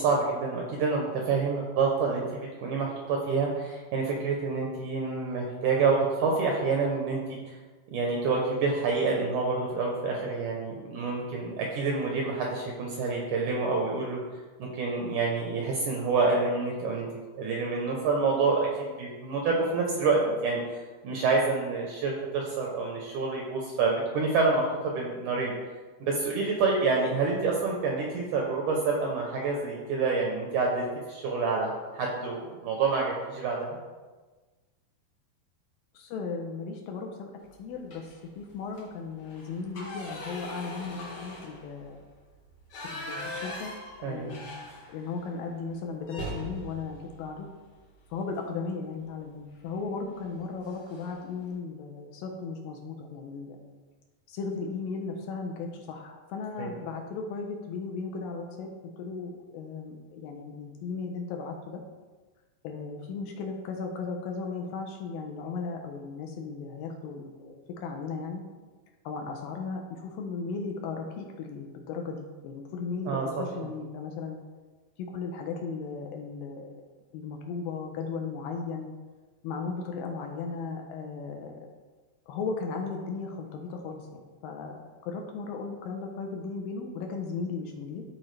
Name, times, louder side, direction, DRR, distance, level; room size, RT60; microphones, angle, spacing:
voice 1, 0.0-7.4 7.9-14.2 14.6-17.1 17.3-25.5 26.0-33.8 44.0-44.3 56.6-56.7 73.1-73.4, right 4 dB, 75° right, -1 dB, 1.9 m, -28 dB
voice 2, 35.9-37.3 37.6-42.0 42.8-47.5 48.1-53.6 54.3-58.7 59.0-61.8 62.6-68.4 69.1-74.4 75.0-76.7 77.1-78.9 79.4-81.6 82.3-88.0, left 4 dB, 75° left, 3 dB, 2.2 m, -36 dB
sound 1, 37.9-38.3 38.7-38.8 39.2-45.2 45.5-45.6 46.0-48.2 49.5-49.8 50.2-50.3 50.6-51.2, left 1 dB, 55° left, 1.7 m, -41 dB
13.0 x 4.3 x 3.2 m, 1.3 s
omnidirectional pair, 4.4 m